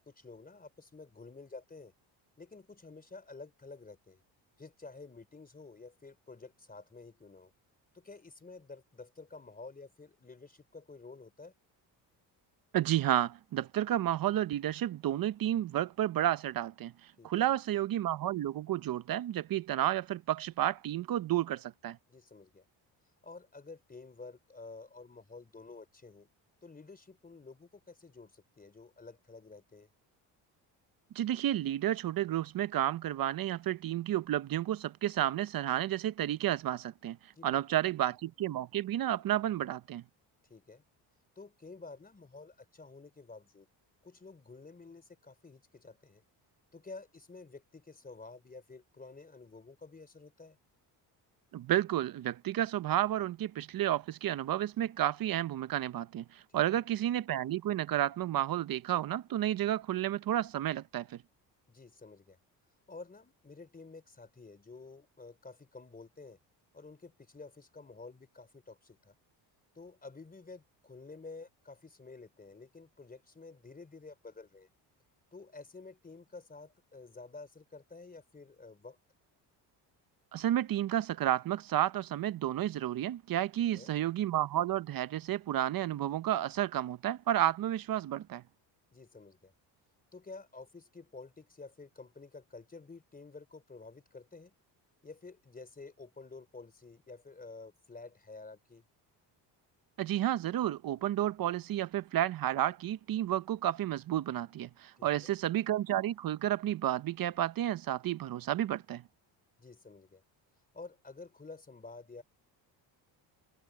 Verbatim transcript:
कुछ लोग ना आपस में घुल-मिल जाते हैं, लेकिन कुछ हमेशा अलग-थलग रहते हैं। फिर चाहे मीटिंग्स हो या फिर प्रोजेक्ट साथ में ही क्यों ना हो। तो क्या इसमें दर दफ्तर का माहौल या फिर लीडरशिप का कोई रोल होता है? जी हाँ, दफ्तर का माहौल और लीडरशिप दोनों ही टीम वर्क पर बड़ा असर डालते हैं। ठीक है। खुला और सहयोगी माहौल लोगों को जोड़ता है, जबकि तनाव या फिर पक्षपात टीम को दूर कर सकता है। जी, समझ गया। और अगर टीम वर्क अ, और माहौल दोनों अच्छे हों, तो लीडरशिप उन लोगों को कैसे जोड़ सकती है जो अलग-थलग रहते हैं? जी देखिए, लीडर छोटे ग्रुप्स में काम करवाने या फिर टीम की उपलब्धियों को सबके सामने सराहने जैसे तरीके आजमा सकते हैं। जी, बिल्कुल। अनौपचारिक बातचीत के मौके भी ना अपनापन बढ़ाते हैं। ठीक है। तो कई बार ना माहौल अच्छा होने के बावजूद कुछ लोग घुलने-मिलने से काफ़ी हिचकिचाते हैं। तो क्या इसमें व्यक्ति के स्वभाव या फिर पुराने अनुभवों का भी असर होता है? बिल्कुल, व्यक्ति का स्वभाव और उनके पिछले ऑफिस के अनुभव इसमें काफ़ी अहम भूमिका निभाते हैं। और ठीक है। अगर किसी ने पहले ही कोई नकारात्मक माहौल देखा हो ना, तो नई जगह खुलने में थोड़ा समय लगता है फिर। जी, समझ गया। और ना मेरे टीम में एक साथी है जो अ, काफ़ी कम बोलते हैं और उनके पिछले ऑफिस का माहौल भी काफ़ी टॉक्सिक था। तो अभी भी वे खुलने में काफ़ी समय लेते हैं, लेकिन प्रोजेक्ट्स में धीरे-धीरे अब बदल रहे हैं। तो ऐसे में टीम का साथ अ, ज़्यादा असर करता है या फिर अ, वक़्त? असल में टीम का सकारात्मक साथ और समय दोनों ही जरूरी है। क्या है कि ठीक है। सहयोगी माहौल और धैर्य से पुराने अनुभवों का असर कम होता है और आत्मविश्वास बढ़ता है। जी, समझ गया। तो क्या ऑफिस की पॉलिटिक्स या फिर कंपनी का कल्चर भी टीम वर्क को प्रभावित करते हैं? या फिर जैसे ओपन डोर पॉलिसी या फिर अ, फ्लैट हायरार्की? जी हाँ, ज़रूर। ओपन डोर पॉलिसी या फिर फ्लैट हायरार्की टीम वर्क को काफ़ी मजबूत बनाती है। और ठीक है। इससे सभी कर्मचारी खुलकर अपनी बात भी कह पाते हैं, साथ ही भरोसा भी बढ़ता है। जी, समझ गया। और अगर खुला संवाद या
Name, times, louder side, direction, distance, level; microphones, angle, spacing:
voice 1, 0.0-1.9 2.4-4.2 4.6-7.5 7.9-11.5 17.2-17.5 22.1-22.6 23.2-26.3 26.6-29.9 37.4-37.8 40.5-40.8 41.4-43.7 44.0-46.2 46.7-50.6 56.5-56.6 61.7-62.4 62.9-66.4 66.7-69.2 69.7-74.7 75.3-79.0 83.7-84.0 88.9-89.5 90.1-94.5 95.0-98.8 105.0-105.4 109.6-110.2 110.7-112.2, left 3 dB, 20° left, 3.9 m, -50 dB
voice 2, 12.7-16.9 17.2-22.0 31.1-37.2 37.4-40.0 51.5-61.2 80.3-88.4 100.0-109.0, right 12 dB, 55° right, 0.9 m, -31 dB
cardioid pair, 110°, 43 cm